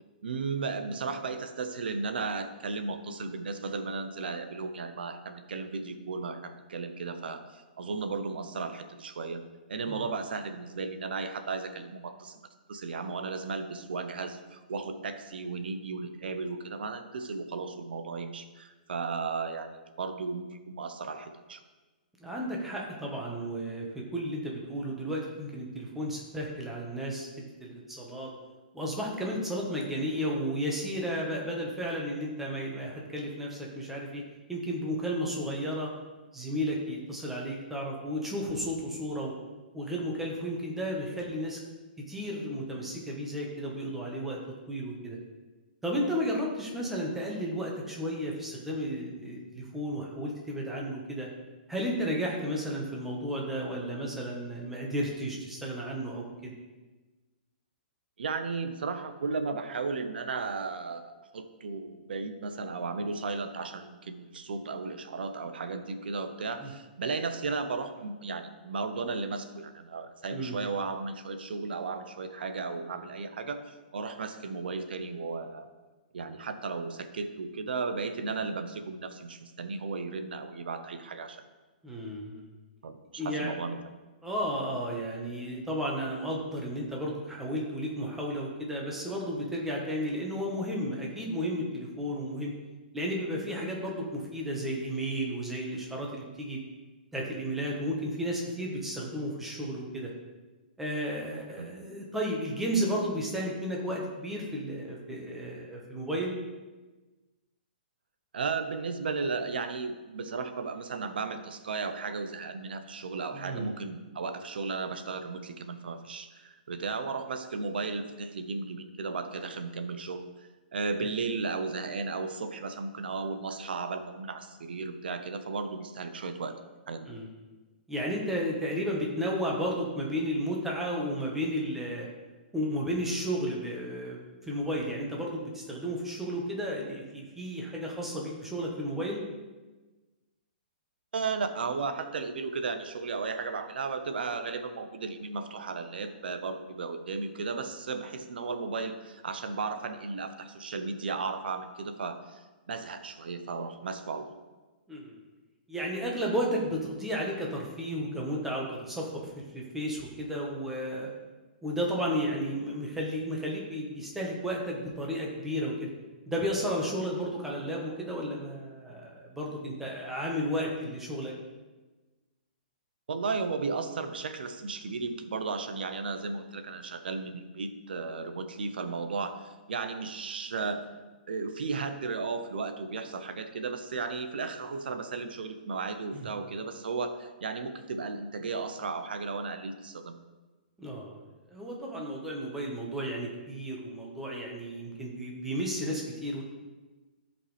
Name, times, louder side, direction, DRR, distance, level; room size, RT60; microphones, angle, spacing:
voice 1, 0.2-9.4 9.7-12.4 12.7-21.6 58.2-75.7 76.1-81.4 82.8-83.8 101.6-101.7 108.3-127.1 141.1-154.3 173.1-180.9 181.3-190.2, right 4 dB, 80° right, 9 dB, 0.7 m, -35 dB
voice 2, 22.2-27.3 27.6-28.3 28.7-34.2 34.5-35.9 36.3-39.3 39.7-41.6 42.1-44.4 44.7-45.2 45.8-51.3 51.7-56.5 66.6-66.7 70.3-70.5 81.8-82.4 83.2-83.5 84.2-92.5 92.9-96.6 97.1-100.1 100.8-106.3 113.3-113.7 127.1-127.3 127.9-132.1 132.5-139.2 154.9-155.2 155.7-161.1 161.6-165.9 166.3-171.3 186.1-186.3 190.8-191.2 191.5-196.4, equal, 5° right, -3 dB, 1.2 m, -33 dB
14.0 x 5.2 x 3.3 m, 1.2 s
hypercardioid pair, 160°, 5 cm